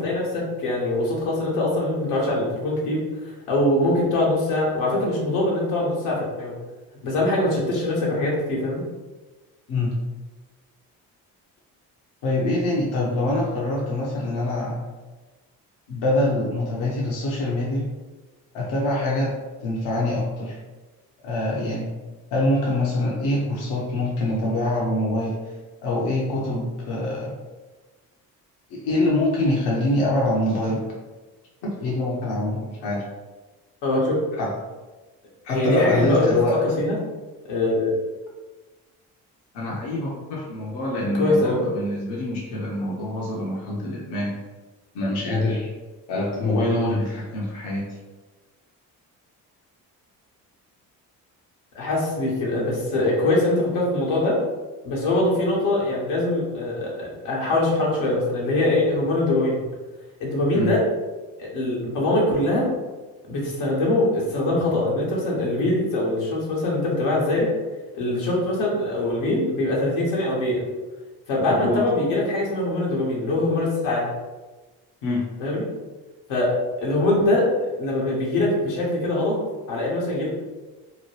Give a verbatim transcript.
تلاقي نفسك يعني مبسوط خالص إن أنت أصلًا ممكن ما تقعدش على التليفون كتير، أو ممكن تقعد نُص ساعة، وعلى فكرة مش مضار إن أنت تقعد نُص ساعة في الحاجة، بس أهم حاجة ما تشتتش نفسك في حاجات كتير، فاهم؟ طيب إيه تاني؟ طب لو أنا قررت مثلا إن أنا بدل متابعتي للسوشيال ميديا أتابع حاجة تنفعني أكتر، آه يعني هل ممكن مثلا إيه كورسات ممكن أتابعها على الموبايل، أو إيه كتب، آه إيه اللي ممكن يخليني أبعد عن الموبايل؟ إيه اللي ممكن أعمله؟ مش عارف. آه شوف، ح- هي حتى دي لو حاجة حلوة أوي قللت إن أنت تفكّر الوقت. فيها. آآ انا حقيقي بفكر في الموضوع لان كويس الموضوع أوي. بقى بالنسبه لي مشكله. الموضوع وصل لمرحله الادمان. انا مش قادر. بقى الموبايل هو اللي بيتحكم في حياتي. حاسس بيك كده، بس كويس إن أنت فكّرت في الموضوع ده، بس هو برضه في نقطة يعني لازم آآ أحاول أشرحها لك شوية مثلًا، اللي هي إيه، هرمون الدوبامين. الدوبامين امم. ده البرامج كلّها بتستخدمه استخدام خطأ، ان انت مثلا الريلز او الشورتس مثلا اللي انت بتتابعها ازاي، الشورت مثلا او الريل بيبقى ثلاثين ثانيه او دقيقه، فبعد ما تتابعه مظبوط. بيجي لك حاجه اسمها هرمون الدوبامين اللي هو هرمون السعاده، امم. فاهمني؟ فالهرمون ده لما بيجي لك بشكل كده غلط، على انه مثلا يجي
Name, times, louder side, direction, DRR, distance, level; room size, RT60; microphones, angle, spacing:
voice 1, 0.0-6.5 7.0-8.8 33.8-34.2 35.5-36.4 36.8-37.0 37.5-37.9 41.0-41.6 51.7-54.4 54.8-59.6 60.2-60.8 61.4-62.7 63.3-67.5 67.9-70.6 71.3-74.1 75.4-75.6 76.3-76.5 76.8-79.4 79.7-80.3, left 1 dB, 80° left, -4 dB, 1.0 m, -23 dB
voice 2, 12.2-14.9 15.9-17.9 18.5-19.3 19.6-20.6 21.2-21.9 22.3-25.4 25.8-27.3 28.7-30.8 31.6-33.0 34.4-34.5 35.4-36.6 39.5-44.3 44.9-45.7 46.1-48.0 60.5-60.7 71.6-71.8 75.0-75.2, left 1 dB, 65° left, -4 dB, 0.8 m, -24 dB
3.0 x 2.2 x 3.1 m, 1.2 s
hypercardioid pair, 55°, 44 cm